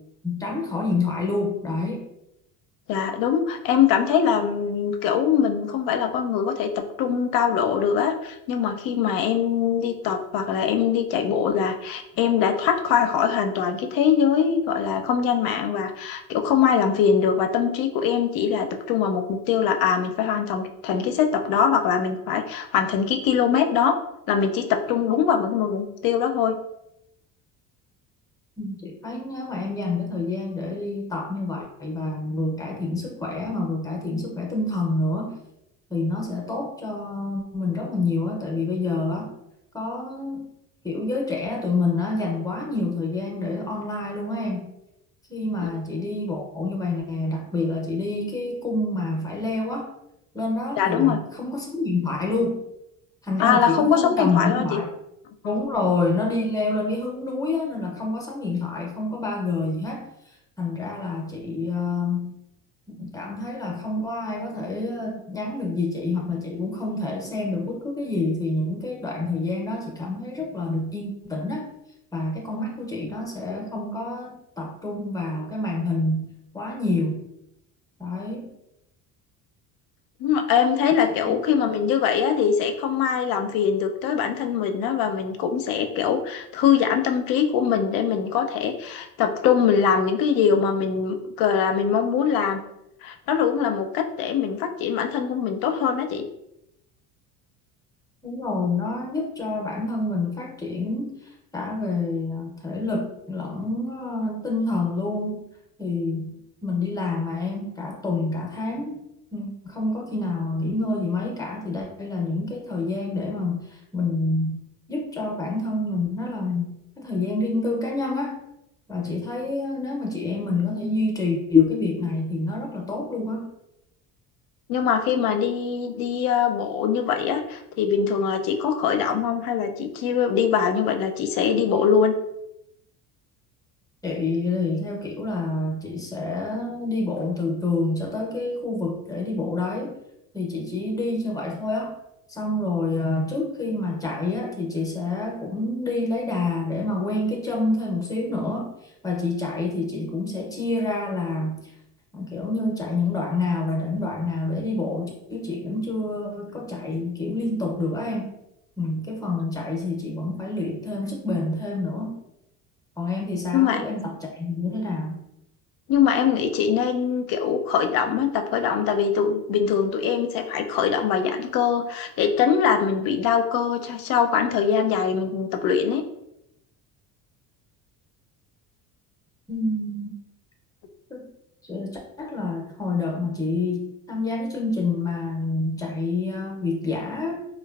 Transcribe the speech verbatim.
tránh khỏi điện thoại luôn, đấy. Dạ, đúng. Em cảm thấy là, ừm, kiểu, mình không phải là con người có thể tập trung cao độ được á, nhưng mà khi mà em đi tập hoặc là em đi chạy bộ là em đã thoát khỏi khỏi hoàn toàn cái thế giới, gọi là, không gian mạng và, kiểu, không ai làm phiền được và tâm trí của em chỉ là tập trung vào một mục tiêu là, à, mình phải hoàn thành thành cái set tập đó hoặc là mình phải hoàn thành cái ki-lô-mét đó, là mình chỉ tập trung đúng vào một một mục tiêu đó thôi. Ừm, chị thấy nếu mà em dành cái thời gian để đi tập như vậy và vừa cải thiện sức khỏe mà vừa cải thiện sức khỏe tinh thần nữa thì nó sẽ tốt cho mình rất là nhiều á. Tại vì bây giờ á có kiểu giới trẻ tụi mình á dành quá nhiều thời gian để online luôn á em. Khi mà chị đi bộ như vậy nè, đặc biệt là chị đi cái cung mà phải leo á, lên đó Dạ, thì đúng là rồi. không có sóng điện thoại luôn, thành ra À, là là chị cũng không có không có sóng điện cầm thoại luôn điện hả chị? thoại. Đúng rồi, nó đi leo lên cái hướng núi á, nên là không có sóng điện thoại, không có ba g gì hết, thành ra là chị ờ, cảm thấy là không có ai có thể ờ, nhắn được gì chị, hoặc là chị cũng không thể xem được bất cứ cái gì. Thì những cái đoạn thời gian đó chị cảm thấy rất là được yên tĩnh á, và cái con mắt của chị nó sẽ không có tập trung vào cái màn hình quá nhiều đấy. Đúng rồi, em thấy là, kiểu, khi mà mình như vậy á thì sẽ không ai làm phiền được tới bản thân mình á, và mình cũng sẽ, kiểu, thư giãn tâm trí của mình để mình có thể tập trung mình làm những cái điều mà mình, gọi là, mình mong muốn làm. Đó cũng là một cách để mình phát triển bản thân của mình tốt hơn đó chị. Đúng rồi, nó giúp cho bản thân mình phát triển cả về ờ, thể lực lẫn ờ, tinh thần luôn. Thì mình đi làm mà em, cả tuần cả tháng, ừ, không có khi nào nghỉ ngơi gì mấy cả, thì đây, đây là những cái thời gian để mà mình giúp cho bản thân mình, nó là cái thời gian riêng tư cá nhân á. Và chị thấy ờ, nếu mà chị em mình có thể duy trì được cái việc này thì nó rất là tốt luôn á. Nhưng mà khi mà đi đi, ơ, bộ như vậy á, thì bình thường là chị có khởi động không? Hay là chị chỉ đi vào như vậy là chị sẽ đi bộ luôn? Chị thì theo kiểu là chị sẽ đi bộ từ trường cho tới cái khu vực để đi bộ đấy, thì chị chỉ đi như vậy thôi á. Xong rồi à, trước khi mà chạy á thì chị sẽ cũng đi lấy đà để mà quen cái chân thêm một xíu nữa. Và chị chạy thì chị cũng sẽ chia ra là kiểu như chạy những đoạn nào và những đoạn nào để đi bộ, chứ chị cũng chưa có chạy kiểu liên tục được á em. Ừ, cái phần mình chạy thì chị vẫn phải luyện thêm sức bền thêm nữa. Còn em thì Nhưng sao, lúc mà em tập chạy thì như thế nào? Nhưng mà em nghĩ chị nên, kiểu, khởi động á, tập khởi động tại vì tụi bình thường tụi em sẽ phải khởi động và giãn cơ để tránh là mình bị đau cơ cho sau khoảng thời gian dài mình tập luyện ấy. Ừm, Chị chắc chắc là hồi đợt mà chị tham gia cái chương trình mà chạy ờ, việt dã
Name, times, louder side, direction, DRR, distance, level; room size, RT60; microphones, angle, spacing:
voice 1, 0.2-2.0 28.6-35.3 35.9-39.3 39.7-40.5 40.8-44.7 45.3-49.9 50.3-52.6 53.2-54.9 55.4-60.1 60.6-62.3 62.9-71.7 72.1-77.2 78.0-78.5 81.2-81.3 98.2-105.5 105.8-109.0 109.3-114.6 114.9-116.7 117.0-118.4 118.9-123.5 134.0-140.0 140.3-141.9 142.3-148.7 149.0-151.6 152.1-158.4 158.8-162.2 163.0-165.2 179.5-180.2 181.1-181.3 181.6-187.5, left 3 dB, 10° left, 0 dB, 0.6 m, -27 dB
voice 2, 2.9-23.9 24.3-26.5 45.6-45.7 50.8-51.2 53.4-54.8 55.4-55.6 80.2-92.6 93.0-96.3 124.7-132.1 163.5-163.8 165.9-176.0, left 7 dB, 60° left, 6 dB, 0.5 m, -22 dB
3.1 x 2.2 x 2.3 m, 0.83 s
supercardioid pair, 100°, 39 cm